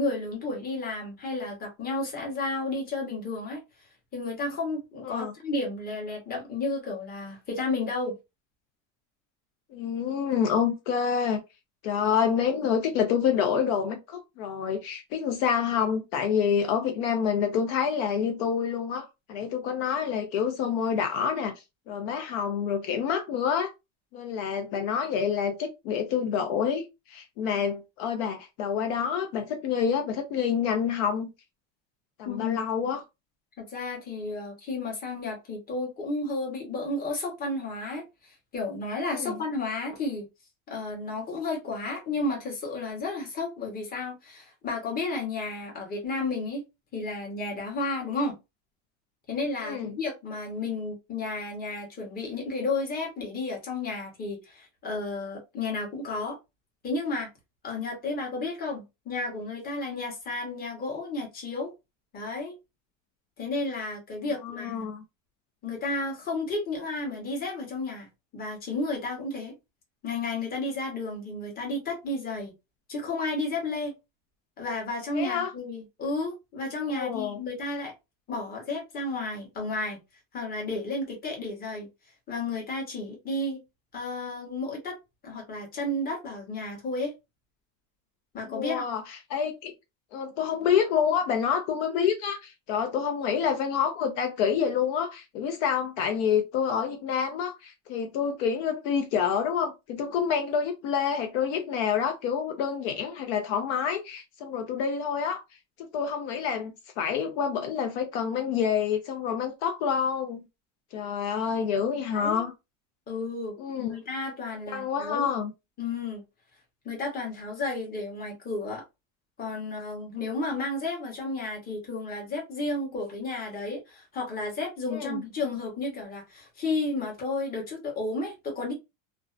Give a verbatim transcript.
Người lớn tuổi đi làm hay là gặp nhau xã giao, đi chơi bình thường ấy, thì người ta không có Ờ. trang điểm lè loẹt đậm như, kiểu là, Việt Nam mình đâu. Ừm, ô kê. Trời ơi, lát nữa chắc là tui phải đổi đồ makeup rồi. Biết làm sao hông? Tại vì ở Việt Nam mình là tui thấy là như tui luôn á, hồi nãy tui có nói là, kiểu, son môi đỏ nè, rồi má hồng, rồi kẻ mắt nữa á, nên là bà nói vậy là chắc để tui đổi. Mà ơi bà, bà qua đó bà thích nghi á, bà thích nghi nhanh hông? Tầm bao Ừm. lâu á? Thật ra thì, ờ, khi mà sang Nhật thì tôi cũng hơi bị bỡ ngỡ sốc văn hóa ấy. Kiểu, nói là sốc Ừm. văn hóa thì, ờ, nó cũng hơi quá, nhưng mà thật sự là rất là sốc, bởi vì sao? Bà có biết là nhà ở Việt Nam mình ấy, thì là nhà đá hoa, đúng không? Thế nên là cái Ừm. việc mà mình nhà nhà chuẩn bị những cái đôi dép để đi ở trong nhà thì, ờ, nhà nào cũng có. Thế nhưng mà ở Nhật ấy, bà có biết không? Nhà của người ta là nhà sàn, nhà gỗ, nhà chiếu. Đấy. Thế nên là cái việc mà Ờ. người ta không thích những ai mà đi dép vào trong nhà, và chính người ta cũng thế. Ngày ngày người ta đi ra đường thì người ta đi tất đi giày, chứ không ai đi dép lê. Và vào trong Thế nhà á? thì ừ, vào trong nhà thì Ồ. người ta lại bỏ dép ra ngoài ở ngoài, hoặc là để lên cái kệ để giày, và người ta chỉ đi, ờ, mỗi tất hoặc là chân đất vào nhà thôi ấy. Bà có biết không? Wow! Ê, cái ờ, tui hông biết luôn á, bà nói tui mới biết á. Trời ơi, tui hông nghĩ là văn hóa của người ta kỹ vậy luôn á. Bạn biết sao hông? Tại vì tui ở Việt Nam á, thì tui, kiểu như, đi chợ, đúng hông? Thì tui cứ mang đôi dép lê hoặc đôi dép nào đó, kiểu, đơn giản hoặc là thoải mái, xong rồi tui đi thôi á. Chứ tui hông nghĩ là s phải qua bển là phải cần mang giày, xong rồi mang tất lon. Trời ơi, dữ vậy hả? Đấy. Ừ, Ừm, người ta toàn là căng quá tháo ha. ừm, người ta toàn tháo giày để ngoài cửa. Còn, ờ, nếu mà mang dép vào trong nhà thì thường là dép riêng của cái nhà đấy, hoặc là dép dùng trong Ừm. cái trường hợp như kiểu là khi mà tôi đợt trước tôi ốm ấy, tôi có đi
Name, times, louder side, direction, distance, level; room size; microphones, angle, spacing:
voice 1, 0.0-3.6 4.1-8.1 32.3-32.6 33.6-38.0 38.5-40.3 40.7-46.6 46.9-48.4 49.3-56.4 56.8-57.3 57.6-61.7 62.1-62.5 63.4-64.9 65.6-68.1 68.3-69.5 70.0-72.5 72.9-73.9 74.6-77.9 78.3-80.0 80.3-81.9 82.3-83.6 83.9-85.0 85.2-87.1 88.3-88.8 112.1-112.4 113.1-115.3 115.8-116.2 116.8-118.8 119.4-128.7, left 2 dB, 20° left, 0.9 m, -32 dB
voice 2, 9.7-11.4 11.8-21.5 21.9-23.7 24.1-31.3 32.2-33.0 39.1-39.4 49.6-49.9 64.4-65.0 75.1-75.5 76.9-77.4 88.5-89.7 90.1-105.4 105.8-110.4 110.9-112.5 113.6-113.9 114.7-115.5 124.9-125.2, left 7 dB, 65° left, 0.6 m, -28 dB
2.6 x 2.1 x 2.4 m
supercardioid pair, 150°, 40 cm